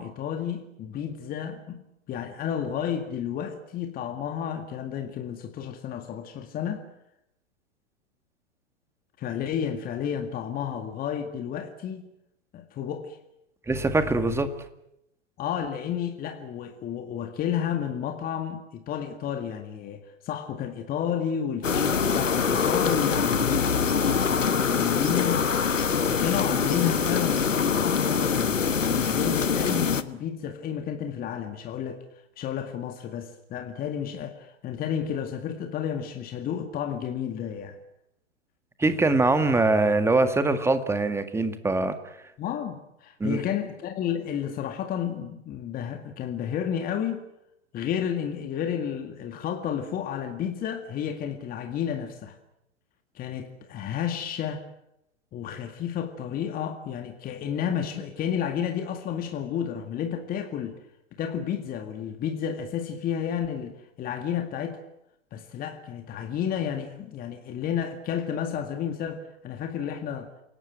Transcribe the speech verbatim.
ايطالي بيتزا، يعني انا لغايه دلوقتي طعمها، الكلام ده يمكن من ستاشر سنه او سبعتاشر سنه، فعليا فعليا طعمها لغايه دلوقتي في بقي. لسه فاكره بالظبط. اه لاني لا و- و- واكلها من مطعم ايطالي ايطالي، يعني صاحبه كان ايطالي والشيف بتاعهم ايطالي وعاملين ايطاليين، فكانوا عاملينها فعلا بصراحه بالنسبه لي اجمل بيتزا في اي مكان تاني في العالم. مش هقول لك مش هقول لك في مصر بس، لا متهيألي مش، انا متهيألي يمكن لو سافرت ايطاليا مش مش هدوق الطعم الجميل ده يعني. اكيد كان معاهم آه، اللي هو سر الخلطة يعني اكيد ف اه هي مم. كان كان اللي صراحة به... كان بهرني قوي، غير ال... غير ال- الخلطة اللي فوق على البيتزا، هي كانت العجينة نفسها كانت هشة وخفيفة بطريقة، يعني كأنها مش كأن العجينة دي أصلا مش موجودة، رغم ان انت بتاكل بتاكل بيتزا والبيتزا الأساسي فيها يعني ال- العجينة بتاعتها، بس لا كانت عجينة يعني يعني اللي انا اكلت مثلا على سبيل المثال، انا فاكر ان احنا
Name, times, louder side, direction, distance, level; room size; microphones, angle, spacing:
voice 1, 0.0-6.9 9.2-12.1 12.5-13.2 15.4-32.0 32.4-37.8 42.4-47.2 47.7-52.4 53.1-54.6 55.3-60.8 61.2-64.8 65.3-70.3, left 9 dB, 25° left, 2.0 m, -31 dB
voice 2, 13.7-14.5 38.8-42.0 43.2-43.4, right 2 dB, 5° right, 1.8 m, -23 dB
sound 1, 21.6-30.0, left 6 dB, 80° left, 1.4 m, -24 dB
28.5 x 18.0 x 9.1 m
figure-of-eight pair, 105°, 38 cm